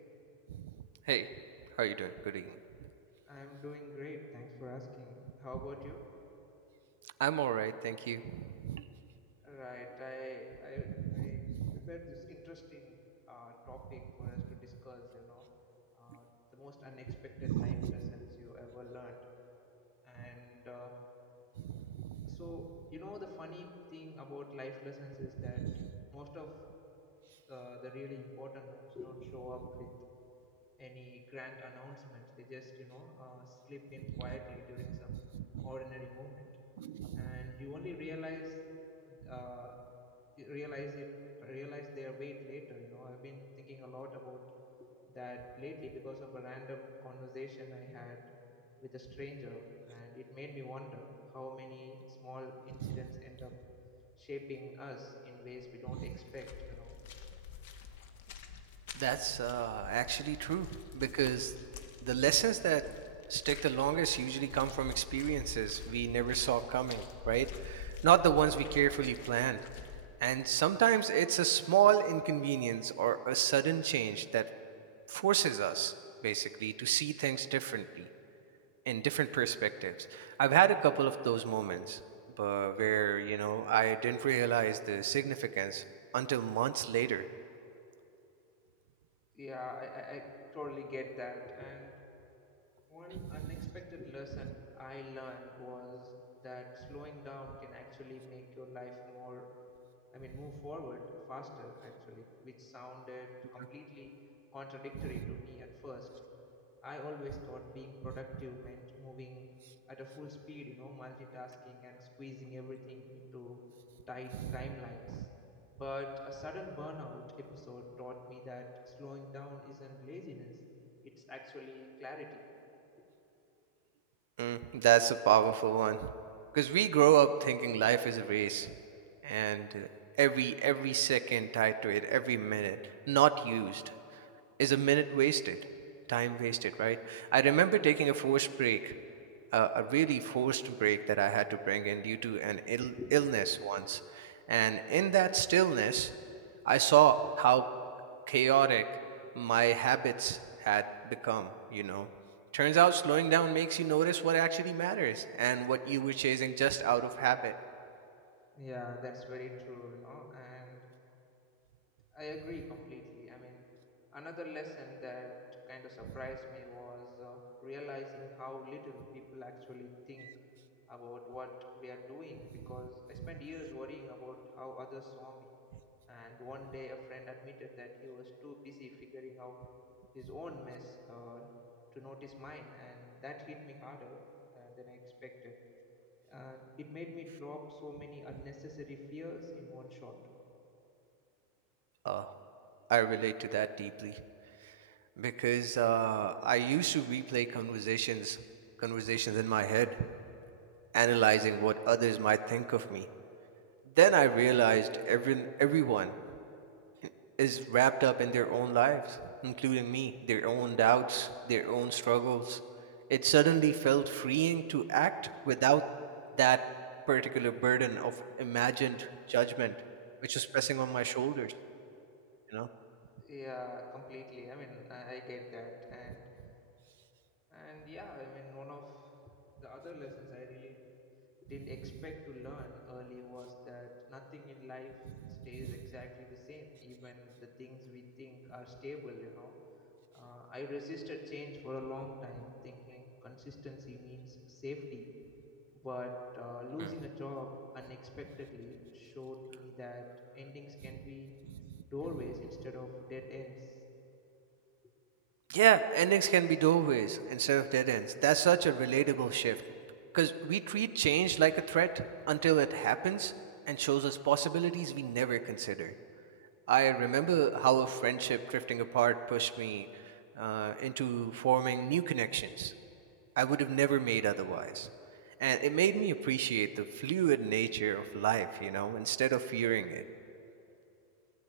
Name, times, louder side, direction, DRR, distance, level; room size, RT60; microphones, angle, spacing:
voice 1, 1.8-2.6 7.2-8.8 11.0-11.8 14.4-14.5 17.4-17.9 21.6-22.4 25.6-25.9 34.2-34.3 34.9-35.7 36.8-37.3 52.8-53.0 55.9-56.1 58.9-60.7 60.9-61.5 62.0-62.8 63.3-69.6 70.2-74.4 75.1-75.9 76.2-78.1 78.9-82.0 82.4-85.8 86.1-87.3 93.5-93.6 124.4-126.1 126.5-128.7 129.2-129.9 130.2-132.8 133.1-133.9 134.6-135.6 136.1-138.9 139.5-146.1 146.6-147.6 148.3-148.8 149.3-152.1 152.5-157.5 170.2-170.3 192.0-192.3 192.9-194.2 194.6-194.7 195.2-198.4 198.8-200.1 200.9-203.1 204.0-206.1 207.4-212.6 213.1-215.1 215.5-215.8 216.4-216.6 217.1-218.1 218.4-219.7 220.2-221.5 222.5-222.7 235.6-235.7 255.5-259.6 260.1-263.3 263.7-265.9 266.7-272.7 273.4-274.9 275.4-280.0, right 12 dB, 85° right, 12 dB, 0.9 m, -29 dB
voice 2, 3.3-6.0 9.4-11.5 11.7-13.0 13.3-15.5 16.0-19.2 20.0-21.0 22.3-25.6 26.1-26.6 27.5-29.9 30.8-35.2 35.6-36.5 37.1-38.6 39.0-39.8 40.4-41.1 41.4-44.5 44.8-48.2 48.8-53.6 54.2-57.0 89.3-92.2 92.9-96.1 96.4-99.5 100.1-104.1 104.5-106.1 106.8-109.5 109.9-113.6 114.1-115.3 115.8-120.6 121.0-122.4 143.0-143.1 158.5-160.9 162.1-163.6 164.1-165.4 165.7-170.3 170.9-175.5 176.1-179.6 180.1-181.5 181.9-184.2 184.5-185.6 186.3-190.2 223.2-226.2 227.5-229.1 229.5-230.9 231.5-234.9 235.4-239.5 240.1-245.1 245.7-251.3 251.8-253.8, left 2 dB, 15° left, 0 dB, 3.4 m, -47 dB
sound 1, 55.5-55.7 56.0-70.1, left 8 dB, 75° left, 1.8 m, -47 dB
24.5 x 18.0 x 9.0 m, 2.8 s
supercardioid pair, 160°, 0 cm